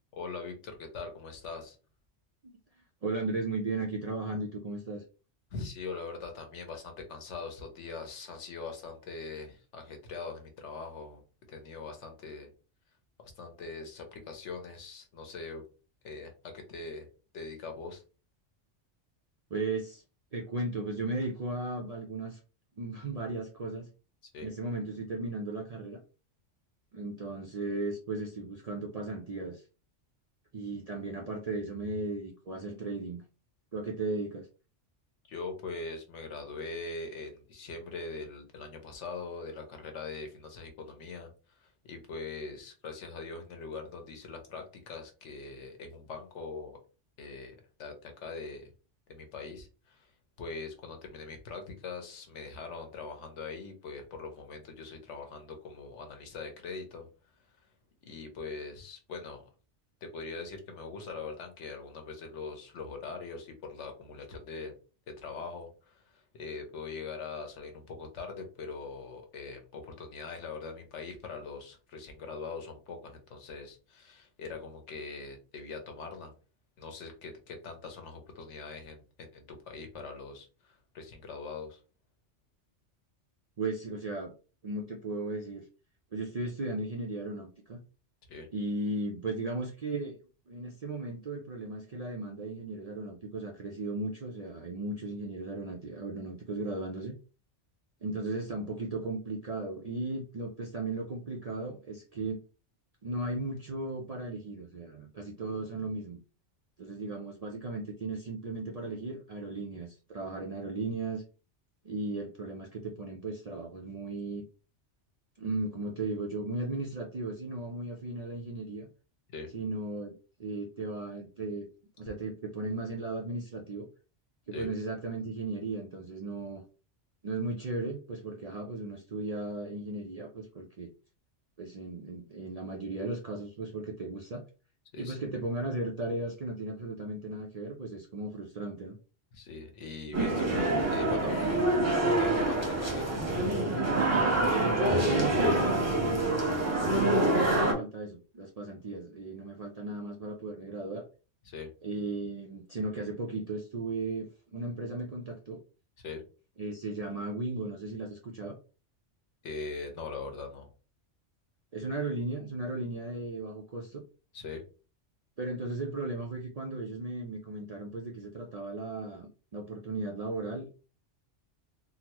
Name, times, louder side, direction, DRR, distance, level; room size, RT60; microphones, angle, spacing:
voice 1, 0.1-1.8 5.5-11.2 11.5-12.5 13.4-15.6 16.0-17.0 17.3-18.0 24.3-24.5 35.3-41.3 41.8-46.8 47.2-48.6 49.1-50.0 50.4-57.1 58.0-59.4 60.0-64.7 65.1-65.7 66.3-76.3 76.8-81.8 88.3-88.5 119.3-119.5 124.5-124.7 134.9-135.1 139.3-141.5 142.0-143.2 151.5-151.7 156.0-156.2 159.4-160.7 164.3-164.6, left 4 dB, 75° left, 4 dB, 1.1 m, -42 dB
voice 2, 3.0-5.0 19.5-20.0 20.3-22.4 22.8-23.9 24.4-26.0 26.9-29.6 30.5-33.2 33.7-34.5 83.6-84.3 84.6-85.6 86.1-87.8 88.5-90.2 90.5-97.1 98.0-102.4 103.0-106.2 106.8-111.2 111.8-114.4 115.4-118.9 119.5-121.7 122.0-123.9 124.5-126.6 127.2-130.9 131.6-134.4 135.0-139.0 144.5-146.4 146.8-151.1 151.8-155.6 156.6-158.5 161.7-164.0 165.4-170.7, right 2 dB, 55° right, 0 dB, 0.4 m, -36 dB
sound 1, 140.1-147.7, right 1 dB, 15° right, 0.7 m, -26 dB
3.9 x 2.0 x 2.9 m, 0.34 s
omnidirectional pair, 1.2 m